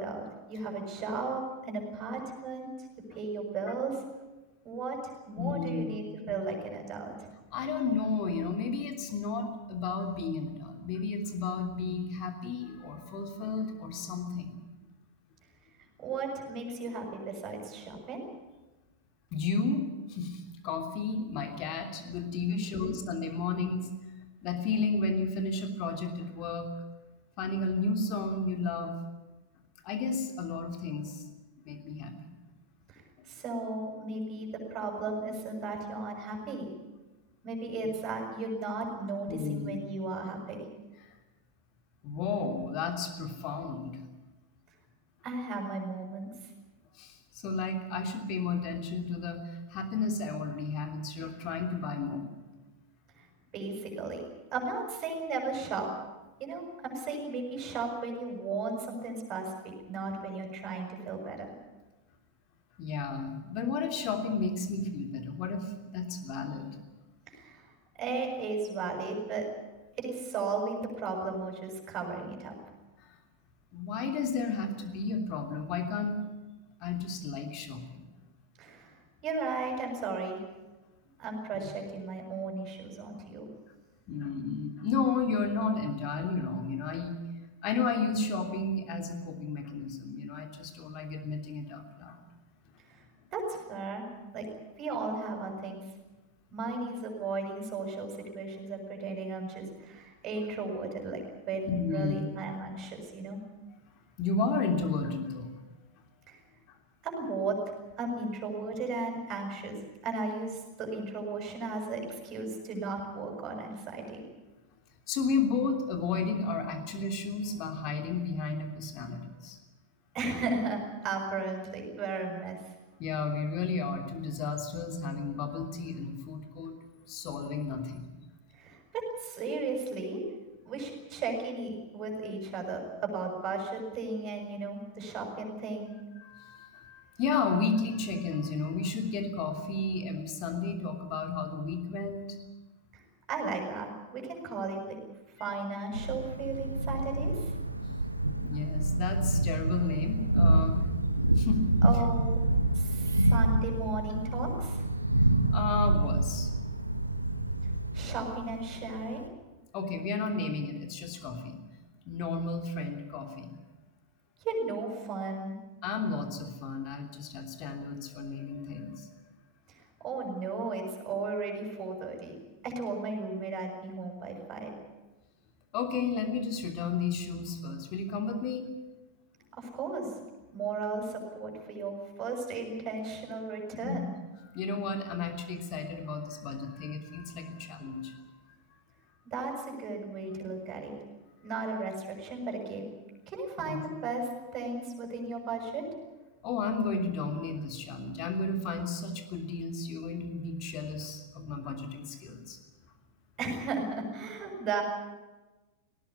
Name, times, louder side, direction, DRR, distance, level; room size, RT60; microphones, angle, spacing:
voice 1, 0.0-2.9 3.1-4.0 4.6-7.3 16.0-18.2 22.5-22.9 32.9-36.7 37.4-40.7 45.2-46.3 53.2-53.3 53.5-54.2 54.5-55.9 56.4-61.5 67.3-67.7 68.0-69.5 70.0-72.6 78.6-80.4 81.2-83.5 92.9-93.0 93.3-94.0 94.3-94.5 94.8-95.8 96.5-101.2 101.5-103.4 106.3-106.4 107.0-107.6 108.0-109.8 110.0-114.2 120.1-122.6 128.5-130.2 130.6-135.9 142.9-145.0 145.4-147.5 151.8-152.4 152.7-154.8 157.9-159.3 164.4-165.5 169.7-172.3 172.6-174.7 179.6-180.1 180.5-184.0 189.3-191.0 191.4-192.9 193.3-195.8 203.4-204.8, right 3 dB, 35° right, 3 dB, 6.7 m, -35 dB
voice 2, 5.4-6.4 7.5-14.6 19.3-23.9 24.4-26.7 27.4-29.0 29.8-31.2 31.6-32.3 33.2-33.3 39.3-39.8 42.0-44.0 47.0-52.3 62.8-66.7 73.0-73.1 73.7-76.2 76.8-78.1 84.1-87.2 87.6-92.2 101.7-102.2 104.2-105.5 115.1-119.6 123.0-126.8 127.1-128.1 130.0-130.1 135.1-135.2 136.2-142.2 145.4-145.5 147.8-148.0 148.4-150.9 151.4-151.7 155.5-156.5 159.7-161.6 162.1-163.6 165.8-169.1 175.7-178.7 183.8-184.0 184.5-188.2 193.6-193.8 196.4-202.6, left 4 dB, 40° left, 6 dB, 3.2 m, -33 dB
Thunder, 145.9-159.3, right 1 dB, 85° right, 1.2 m, -27 dB
19.0 x 18.5 x 9.8 m, 1.2 s
figure-of-eight pair, 90°, 0 cm